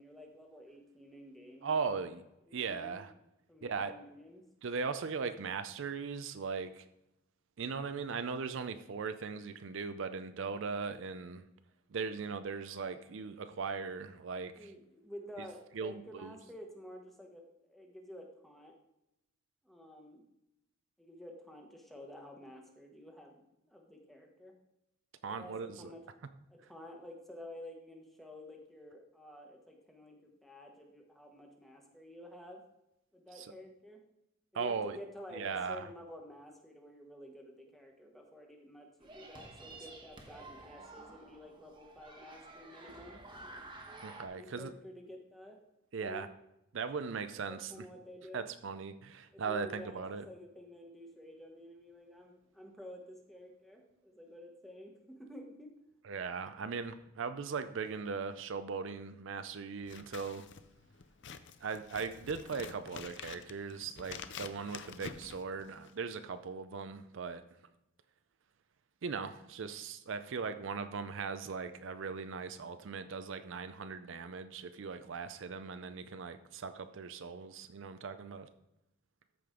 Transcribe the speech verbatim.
You're like level eighteen in game. Oh, yeah. Yeah. Do they also get like masteries? Like, you know what I mean? I know there's only four things you can do, but in Dota and there's, you know, there's like you acquire like with the skill mastery, it's more just like a, it gives you a taunt. Um, it gives you a taunt to show that how mastered you have of the character. Taunt? What is it? A taunt, like, so that way, like, you can show, like, your, uh, it's like kind of like your badge of how much mastery you have with that so, character. You oh, have to get to, like, yeah. a certain level of mastery to where you're really good with the character before it even lets you do that. So you have to have gotten S's and be, like, level five mastery minimum. Okay, because to get that. Yeah, like, that wouldn't make sense. That's funny, it's now that I think about it. Like the thing that induced rage on me to be like, I'm, I'm pro with this character. Is like what it's saying. Yeah, I mean, I was like big into showboating Master Yi until I I did play a couple other characters, like the one with the big sword. There's a couple of them, but you know, it's just I feel like one of them has like a really nice ultimate, does like nine hundred damage if you like last hit them, and then you can like suck up their souls. You know what I'm talking about?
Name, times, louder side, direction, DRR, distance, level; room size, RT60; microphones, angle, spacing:
voice 1, 0.0-2.0 2.5-3.0 3.5-4.4 14.5-18.8 19.6-20.2 21.0-23.4 23.7-24.6 25.3-26.0 26.5-32.6 33.1-34.0 34.5-43.2 44.3-45.6 46.0-46.3 47.5-48.5 49.3-55.7, left 1 dB, ahead, 1 dB, 1.2 m, -51 dB
voice 2, 1.6-2.2 2.5-3.1 3.6-3.9 4.6-6.9 7.6-11.4 11.9-14.7 15.7-16.4 25.2-25.9 33.3-33.5 34.5-35.0 35.3-35.9 44.0-44.7 45.9-46.3 46.7-47.8 48.3-50.3 56.0-60.5 61.6-67.4 69.0-78.5, right 5 dB, 65° right, 10 dB, 0.5 m, -39 dB
sound 1, 39.0-44.3, right 2 dB, 25° right, 1.1 m, -51 dB
Scissors, 59.8-66.1, left 7 dB, 60° left, 0.5 m, -48 dB
13.5 x 5.1 x 3.7 m, 0.87 s
head